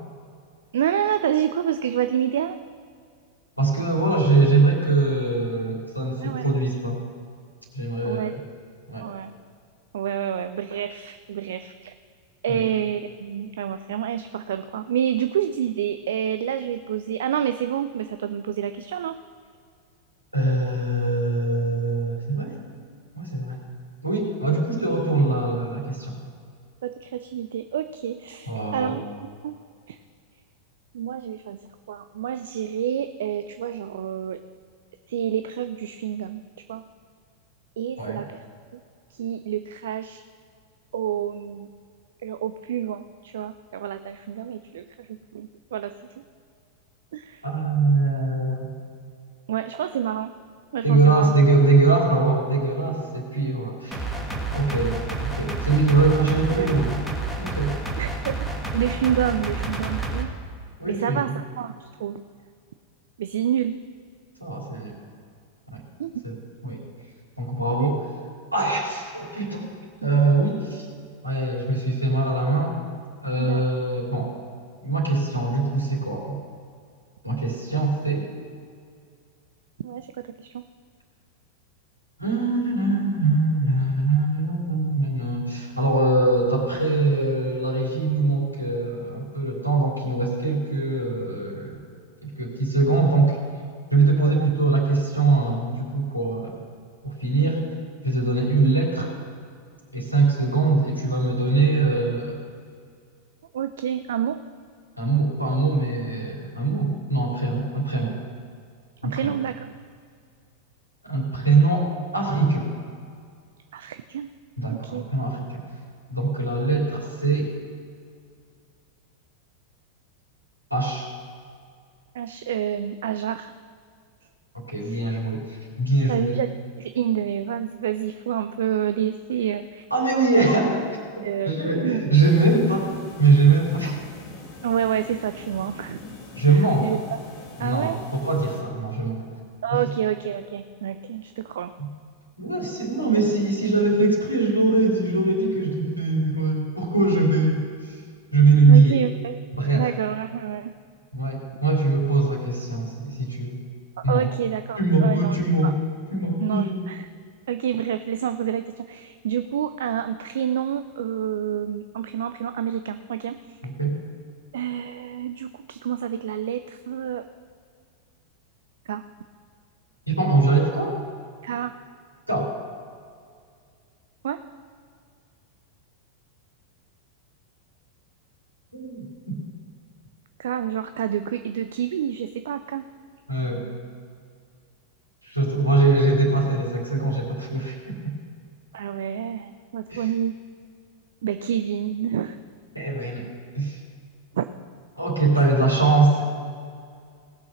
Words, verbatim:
Non, non, non, t'as dit quoi? Parce que je vois timidité. Parce que voilà, j'ai- j'aimerais que ça ne se Ouais, ouais. produise pas. J'aimerais. Ouais, Ouais. ouais, ouais, ouais, ouais. Bref, bref. Oui. Et vraiment, c'est vraiment insupportable, quoi. Mais du coup, je disais, euh, là, je vais te poser. Ah non, mais c'est bon, mais c'est à toi de me poser la question, non? Euh, C'est vrai? Ouais, c'est vrai. Oui, ah, du coup, je te retourne la, la, la question. Pas de créativité. Ok. Alors, Voilà. moi, je vais choisir quoi? Moi, je dirais, euh, tu vois, genre, euh, c'est l'épreuve du chewing-gum, tu vois. Et c'est la Ouais. personne qui le crache au, genre, au plus loin, tu vois. Et voilà, t'as le chewing-gum et tu le craches au plus loin. Voilà, c'est tout. Euh, Ouais, je pense que c'est marrant. Moi, je pense que c'est Dégueulasse, marrant. dégueu- dégueulasse d'abord, dégueulasse, et puis ouais. Ok, ok. Celui qui va le cracher au frigo. Ok. Le chewing-gum, le chewing-gum, tu vois. Oui, Mais ça va, oui, ça va, je trouve. Mais c'est nul. ça va, c'est nul. Ouais, c'est oui. Donc bravo. Ah, oh putain. Euh, oui. Ouais, je me suis fait mal à la main. Ouais. Euh, bon, ma question, du coup, c'est quoi? Ma question, c'est... Ouais, c'est quoi ta question? Alors, euh, d'après euh, la régie, il nous manque euh, un peu le temps, donc il nous reste quelques, euh, quelques petites secondes. Donc, je vais te poser plutôt la question, euh, du coup, pour, euh, pour finir. Je vais te donner une lettre et cinq secondes, et tu vas me donner euh, Ok, un mot. un mot, pas un mot, mais un mot. Non, un prénom, un prénom, Un un prénom, prénom. d'accord. Un prénom africain. Africain. D'accord, un Ok. prénom africain. Donc, la lettre, c'est H. H, euh, Ajar. Ok, bien joué. Bien T'as vu, joué. j'avais écrit une de mes vannes. Vas-y, il faut un peu laisser. euh, Ah, mais oui! euh, Je- J'ai même pas. Mais j'ai même pas. Ouais, ouais, c'est ça, tu mens. Je mens. Mais- Ah ouais? Non, faut pas dire ça. Non, je mens. Ok, ok, ok. Ok, je te crois. Ouais, si- non, mais si, si je l'avais fait exprès, je l'aurais dit. J'aurais dit que je l'ai fait. Ouais. Pourquoi je vais, je vais le Ok, nier? ok. Bref. D'accord, ouais, ouais. Ouais. Moi, tu me poses la question si, si tu veux. Non. Ok, d'accord. Tu mens. Ouais, Euh, non, tu mens. Tu mens. non. Euh. Ok, bref, laisse-moi poser la question. Du coup, un prénom, euh, un prénom, un prénom américain, ok? Ok. Euh, du coup, qui commence avec la lettre euh, K. J'ai pas entendu la lettre quoi? K. K. Ouais? K, genre K de, ki- de kiwi, je sais pas, K. Euh, je- moi, j'ai j'ai dépassé les cinq secondes, j'ai pas trouvé. Ah ouais, pas trop nul. Ben, Kevin. Eh oui. Ok, t'as eu de la chance.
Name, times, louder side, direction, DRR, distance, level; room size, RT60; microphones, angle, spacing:
voice 1, 0.7-2.6 6.2-6.5 8.0-8.3 9.0-9.3 9.9-11.9 12.4-19.2 26.8-29.6 29.9-30.0 30.9-31.6 31.9-34.4 35.1-36.4 36.7-36.8 37.8-38.3 39.1-40.2 40.9-41.7 42.2-45.9 47.1-47.4 49.5-50.3 50.7-51.3 56.5-56.7 58.0-58.4 58.7-60.3 60.9-61.7 62.0-62.2 63.2-63.8 66.0-66.1 67.7-67.9 70.0-70.1 73.4-73.6 79.8-80.6 94.2-94.5 103.5-104.4 109.0-109.7 113.7-114.3 114.7-115.1 122.1-123.5 124.9-125.0 126.1-129.8 131.2-132.0 134.6-136.0 136.5-137.0 137.6-138.0 139.6-141.7 148.7-149.4 149.7-150.7 154.0-155.4 155.6-155.7 156.4-157.0 157.5-163.6 164.5-167.3 168.9-169.0 171.4-171.7 174.2-174.4 180.4-182.8 188.7-190.4 191.2-192.4 194.3-194.4, right 10 dB, 60° right, 11 dB, 0.4 m, -28 dB
voice 2, 3.6-7.0 7.7-8.3 8.9-9.1 12.5-12.6 20.3-22.6 23.1-23.6 24.0-26.1 28.5-28.9 38.0-38.2 47.4-48.7 50.8-54.1 54.5-57.0 57.4-57.7 60.8-61.4 64.4-64.9 65.7-65.8 66.2-66.8 67.4-68.0 68.5-69.6 70.0-70.9 71.2-72.8 73.2-74.3 74.8-76.4 77.2-78.3 82.2-91.8 92.2-93.4 93.9-96.5 97.0-97.6 98.0-99.1 99.9-102.4 105.0-108.2 109.0-109.3 111.0-112.8 114.6-115.6 116.1-117.5 120.7-121.1 124.7-126.3 129.9-130.8 131.2-132.9 133.2-134.0 136.4-136.9 137.6-139.3 139.7-139.8 141.8-141.9 142.4-148.0 148.3-149.0 149.6-149.9 151.1-153.6 154.0-154.3 154.8-155.8 156.1-156.8 163.6-164.0 170.1-170.9 172.3-172.5 178.7-179.4 183.3-183.7 185.2-188.1 189.9-190.1 192.7-193.2 193.5-193.8 194.9-196.2, right 3 dB, 85° right, -2 dB, 3.0 m, -22 dB
sound 1, 53.9-60.2, right 3 dB, 5° left, 2.0 m, -29 dB
sound 2, 132.1-138.6, left 3 dB, 40° left, 2.9 m, -43 dB
18.5 x 6.2 x 6.3 m, 2.2 s
figure-of-eight pair, 90°, 0 cm